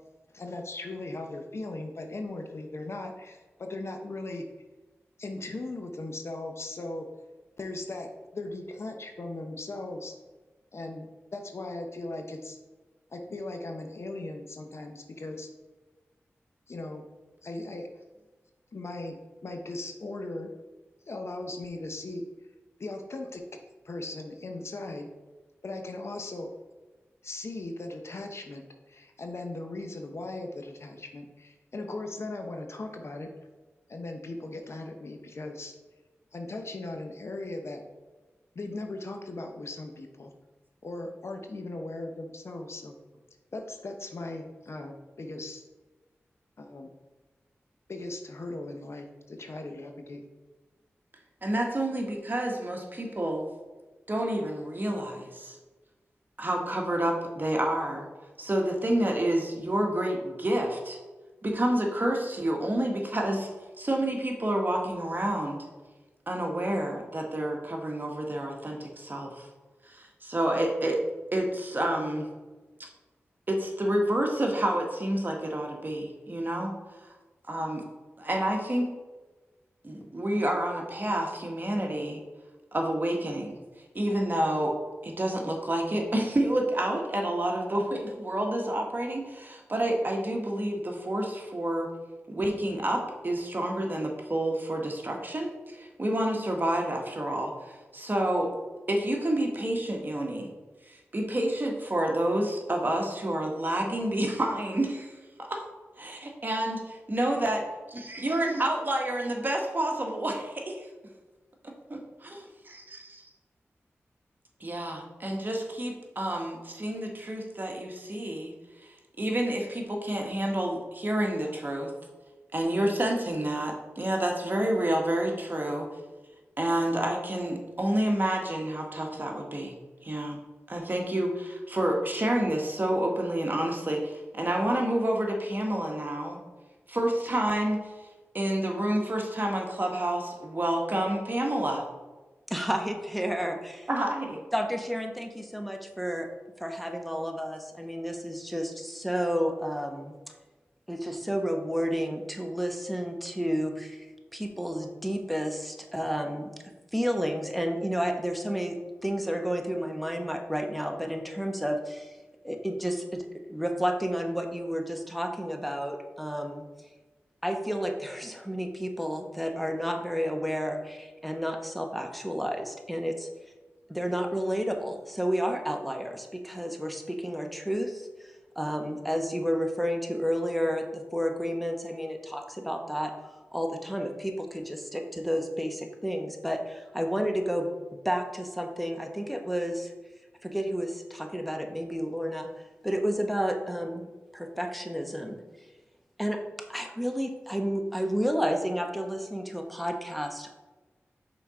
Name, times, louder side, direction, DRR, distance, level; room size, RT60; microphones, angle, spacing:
voice 1, 0.3-4.5 5.2-7.1 7.6-10.1 10.7-12.6 13.1-15.5 16.7-17.0 17.4-17.9 18.7-20.5 21.1-22.2 22.8-23.4 23.8-25.1 25.6-26.5 27.2-33.3 33.9-35.7 36.3-37.8 38.5-40.3 40.8-42.9 43.5-45.6 46.6-46.9 47.9-50.2, left 2 dB, 65° left, 4 dB, 0.8 m, -38 dB
voice 2, 51.4-53.4 54.1-55.6 56.4-58.1 58.4-61.0 61.4-63.5 63.8-65.6 66.3-69.5 69.8-71.0 71.3-72.3 72.8-72.9 73.5-76.7 77.0-77.1 77.5-77.8 78.2-78.9 79.8-82.2 82.7-83.6 83.9-84.8 85.0-91.9 92.3-98.5 98.9-100.5 100.8-105.6 106.0-110.9 114.6-118.5 118.8-121.9 122.5-125.9 126.6-129.7 130.0-130.4 130.7-136.4 136.9-137.9 138.3-141.8 143.9-144.4, right 1 dB, 40° right, 1 dB, 1.3 m, -29 dB
voice 3, 142.5-143.9 144.5-146.3 146.6-150.1 150.9-154.1 154.3-156.5 156.9-162.1 162.4-166.6 167.4-173.3 173.9-183.1 183.5-187.7 188.0-189.9 190.4-192.5 192.8-194.1 194.3-195.4 196.2-196.4 196.7-200.5, equal, ahead, 3 dB, 1.0 m, -31 dB
5.7 x 4.0 x 4.8 m, 1.2 s
cardioid pair, 45°, 5 cm